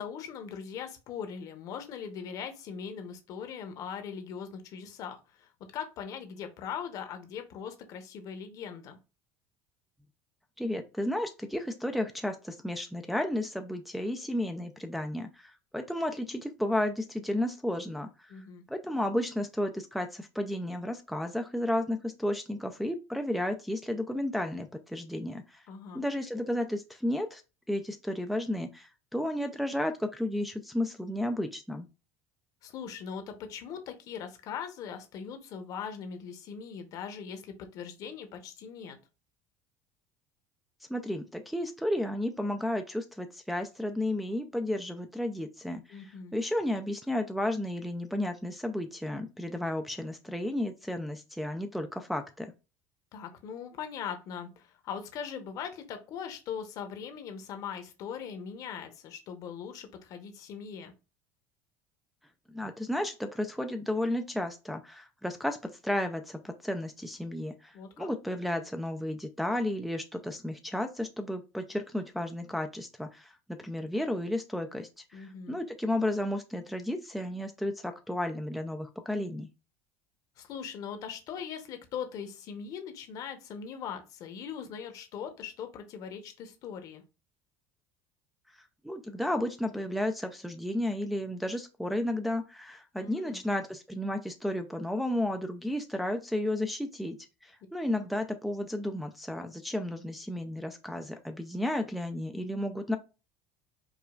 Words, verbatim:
За ужином друзья спорили, можно ли доверять семейным историям о религиозных чудесах. Вот как понять, где правда, а где просто красивая легенда? Привет. Ты знаешь, в таких историях часто смешаны реальные события и семейные предания, поэтому отличить их бывает действительно сложно. Мгм. Поэтому обычно стоит искать совпадения в рассказах из разных источников и проверять, есть ли документальные подтверждения. Ага. Даже если доказательств нет, и эти истории важны, то они отражают, как люди ищут смысл в необычном. Слушай, ну вот а почему такие рассказы остаются важными для семьи, даже если подтверждений почти нет? Смотри, такие истории, они помогают чувствовать связь с родными и поддерживают традиции. Мгм. Еще они объясняют важные или непонятные события, передавая общее настроение и ценности, а не только факты. Так, ну понятно. А вот скажи, бывает ли такое, что со временем сама история меняется, чтобы лучше подходить семье? Да, ты знаешь, это происходит довольно часто. Рассказ подстраивается под ценности семьи. Вот как? Могут появляться новые детали или что-то смягчаться, чтобы подчеркнуть важные качества, например, веру или стойкость. Мгм. Ну и таким образом устные традиции, они остаются актуальными для новых поколений. Слушай, ну вот а что, если кто-то из семьи начинает сомневаться или узнает что-то, что противоречит истории? Ну, тогда обычно появляются обсуждения или даже споры иногда. Одни М, начинают воспринимать историю по-новому, а другие стараются ее защитить. Ну, иногда это повод задуматься, зачем нужны семейные рассказы, объединяют ли они или могут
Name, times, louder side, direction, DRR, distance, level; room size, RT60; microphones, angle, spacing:
voice 1, 0.0-9.0 18.3-18.6 25.7-26.0 32.6-39.0 45.9-46.3 53.1-60.9 67.7-68.1 75.1-75.6 80.4-87.0 93.0-93.4 98.0-98.1, left 7 dB, 55° left, 7 dB, 0.9 m, -40 dB
voice 2, 10.6-18.3 18.7-25.6 25.9-27.4 27.7-31.9 40.9-52.5 62.5-79.5 88.8-97.2 97.4-103.0, left 1 dB, ahead, 4 dB, 0.4 m, -33 dB
4.9 x 2.3 x 2.4 m, 0.30 s
supercardioid pair, 115°, 7 cm